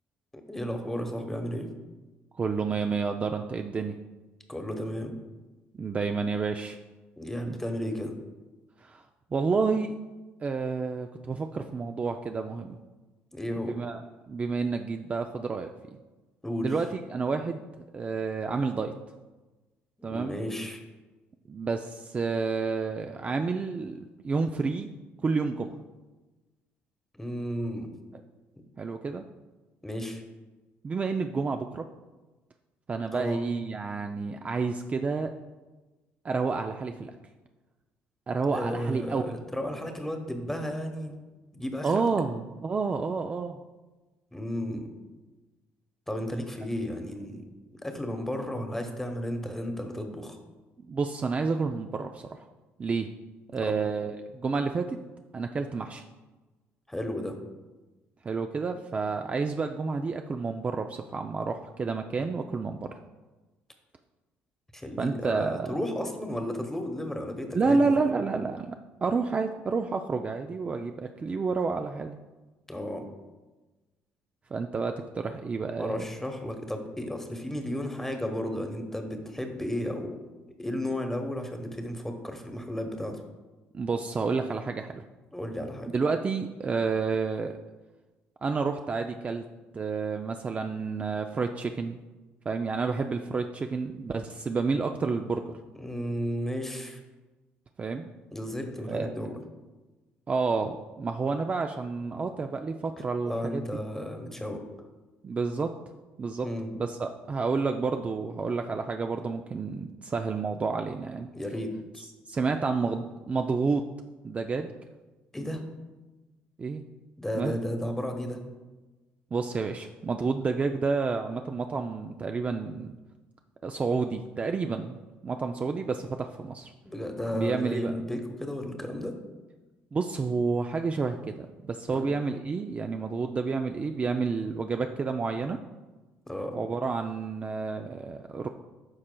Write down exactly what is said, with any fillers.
ايه الاخبار يا صاحبي؟ عامل ايه؟ كله مية مية. قدر انت ايه الدنيا؟ كله تمام. دايما يا باشا. يعني بتعمل ايه كده؟ والله آه كنت بفكر في موضوع كده مهم. ايه هو؟ بما بما انك جيت بقى خد رأيك فيه. قول. دلوقتي انا واحد آه عامل دايت. تمام. ماشي. بس آه عامل يوم فري كل يوم جمعة. امم حلو كده. ماشي. بما ان الجمعة بكرة، فانا بقى اه. ايه يعني عايز كده اروق على حالي في الاكل. اروق على حالي آه، قوي. تروق على حالك اللي هو تدبها يعني، تجيب اخرك. اه اه اه اه امم طب انت ليك في ايه يعني؟ اكل من بره ولا عايز تعمل انت انت اللي تطبخ؟ بص انا عايز اكل من بره بصراحه. ليه؟ اه. آه، الجمعه اللي فاتت انا اكلت محشي. حلو ده. حلو كده، فعايز بقى الجمعه دي اكل من بره بصفه عامه، اروح كده مكان واكل من بره. خليك فانت آه، تروح اصلا ولا تطلب دليفري على بيتك لا لا لا عادي؟ لا لا لا لا. اروح عادي، اروح اخرج عادي واجيب اكلي واروق على حالي. اه. فانت بقى تقترح ايه بقى؟ ارشح لك، طب ايه؟ اصل في مليون حاجة برضه يعني، انت بتحب ايه او ايه النوع الاول عشان نبتدي نفكر في المحلات بتاعته؟ بص هقول لك على حاجه حلوه. قول لي على حاجة. دلوقتي آه، انا رحت عادي كلت آه، مثلا آه، فرايد تشيكن. فاهم يعني انا بحب الفرايد تشيكن بس بميل اكتر للبرجر. مم، مش فاهم. زهقت من الحاجات اه. دي والله. آه، ما هو انا بقى عشان قاطع بقى لي فترة اه الحاجات انت دي. متشوق. بالظبط بالظبط. مم، بس هقول لك برضو هقول لك على حاجة برضو ممكن تسهل الموضوع علينا يعني. يا ريت. سمعت عن مض- مضغوط دجاج؟ ايه ده؟ ايه؟ ده ده سمعت. ده ده عبارة عن ايه ده؟ بص يا باشا، مضغوط دجاج ده عامة مطعم تقريبا سعودي تقريبا. مطعم سعودي بس فتح في مصر. بجد؟ ده بيعمل ايه زي بقى؟ البيك وكده ولا الكلام ده؟ بص هو حاجة شبه كده، بس هو اه. بيعمل ايه يعني؟ مضغوط ده بيعمل ايه؟ بيعمل وجبات كده معينة، اه. عبارة عن آه،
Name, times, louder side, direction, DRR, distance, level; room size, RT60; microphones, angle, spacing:
voice 1, 0.5-1.7 4.5-5.1 7.2-8.1 13.3-13.7 16.4-16.7 20.0-20.8 27.1-27.9 28.6-28.7 29.8-30.2 33.1-33.4 38.5-41.2 41.5-41.9 44.3-44.9 46.1-47.4 47.8-50.4 53.5-53.7 56.9-57.4 64.7-68.0 72.7-73.0 75.8-80.2 80.6-83.2 85.3-85.9 95.8-97.0 98.3-99.3 103.2-104.6 106.4-106.7 111.3-112.0 115.3-115.6 117.2-118.4 126.8-129.1 131.9-132.1 136.3-136.6, equal, 5° left, 5 dB, 1.0 m, -33 dB
voice 2, 2.3-4.0 5.7-6.8 8.8-9.1 9.3-10.0 10.4-12.8 13.7-15.7 16.6-17.6 17.9-18.9 20.0-20.4 21.5-24.9 25.2-25.8 28.8-29.2 30.8-31.9 32.9-35.3 36.2-37.1 38.3-39.2 41.8-43.6 50.9-52.4 52.8-53.1 53.5-55.0 55.3-56.0 58.2-62.9 65.0-65.8 67.5-72.2 74.5-76.0 83.7-85.0 85.9-87.6 88.4-89.5 89.7-92.0 92.5-95.4 97.8-98.1 98.9-99.1 100.3-103.6 105.2-105.7 106.2-106.5 106.7-111.3 112.3-113.8 114.2-114.7 116.6-116.8 117.3-117.6 119.3-123.0 123.6-126.7 127.3-128.0 129.9-135.6 136.5-138.5, right 4 dB, 30° right, 5 dB, 0.3 m, -30 dB
12.5 x 4.3 x 2.2 m, 1.2 s
cardioid pair, 95°, 5 cm